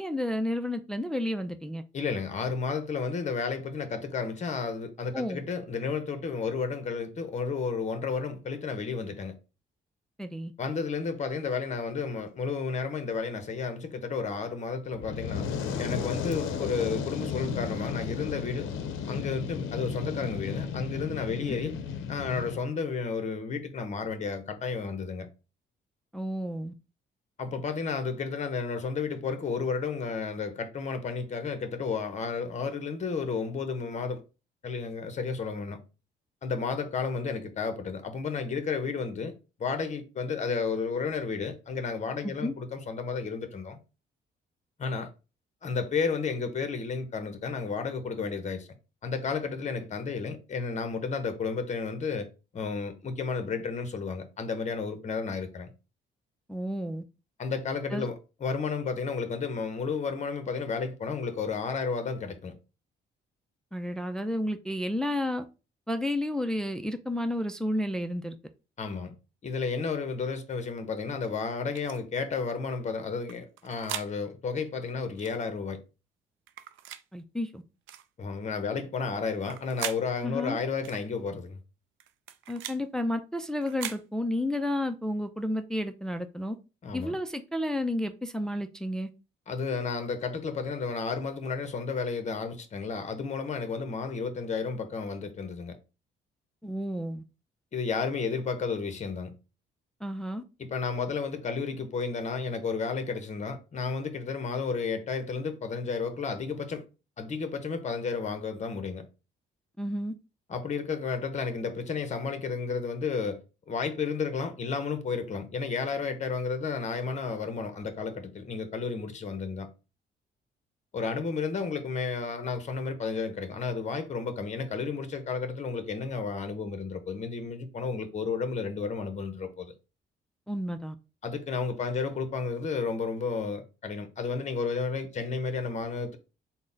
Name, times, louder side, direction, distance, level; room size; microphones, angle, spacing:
voice 1, 0.0-1.8 5.1-5.4 10.2-10.5 21.5-21.6 26.1-26.7 42.2-42.5 56.5-57.0 57.9-58.1 63.7-65.4 65.9-68.4 77.1-77.6 80.2-80.6 82.5-86.6 86.9-89.1 96.6-97.2 100.0-100.4 109.8-110.1 130.5-131.0, left 1 dB, 5° left, 0.3 m, -31 dB
voice 2, 1.9-9.3 10.6-15.5 15.8-18.7 19.1-21.7 22.1-25.3 27.4-34.2 34.6-35.8 36.4-39.3 39.6-43.8 44.8-45.1 45.6-48.7 49.0-52.3 52.5-55.7 57.4-62.5 68.8-69.1 69.4-75.8 78.2-81.6 86.8-87.1 89.5-95.8 97.7-99.3 100.6-106.8 107.2-109.0 110.5-113.4 113.7-119.7 120.9-129.7 131.2-136.2, left 5 dB, 35° left, 0.7 m, -32 dB
Fire, 14.9-22.6, left 6 dB, 85° left, 0.5 m, -34 dB
sound 1, 71.7-72.0 73.3-74.1 75.2-75.4 76.5-77.0 77.9-78.1 79.3-80.0 80.8-81.0 82.0-82.8 83.6-84.0, right 11 dB, 80° right, 0.4 m, -39 dB
3.7 x 2.1 x 3.8 m
cardioid pair, 90°, 20 cm